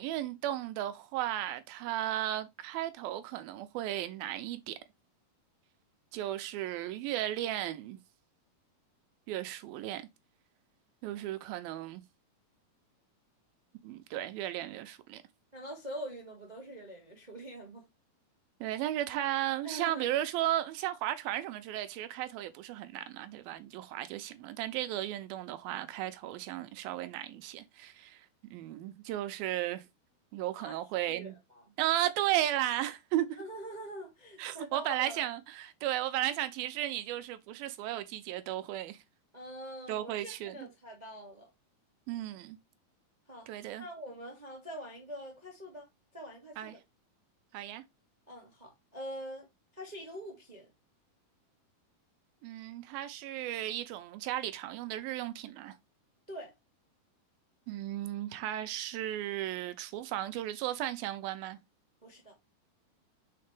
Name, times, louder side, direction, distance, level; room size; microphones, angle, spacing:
voice 1, 0.0-4.8 6.1-8.0 9.3-10.0 11.0-12.0 13.8-15.2 18.6-29.9 30.3-31.3 31.8-33.4 34.4-39.0 39.9-40.7 42.1-42.6 43.5-43.9 46.6-46.7 47.5-47.8 52.4-55.8 57.7-61.6, right 13 dB, 85° right, 2.5 m, -35 dB
voice 2, 15.5-17.8 19.6-20.1 30.6-30.8 31.1-31.6 33.4-35.3 39.3-41.5 43.3-45.9 46.1-46.8 48.3-49.5 49.7-50.7 56.3-56.5 62.0-62.3, right 1 dB, 60° right, 0.4 m, -44 dB
6.5 x 4.3 x 3.5 m
omnidirectional pair, 4.3 m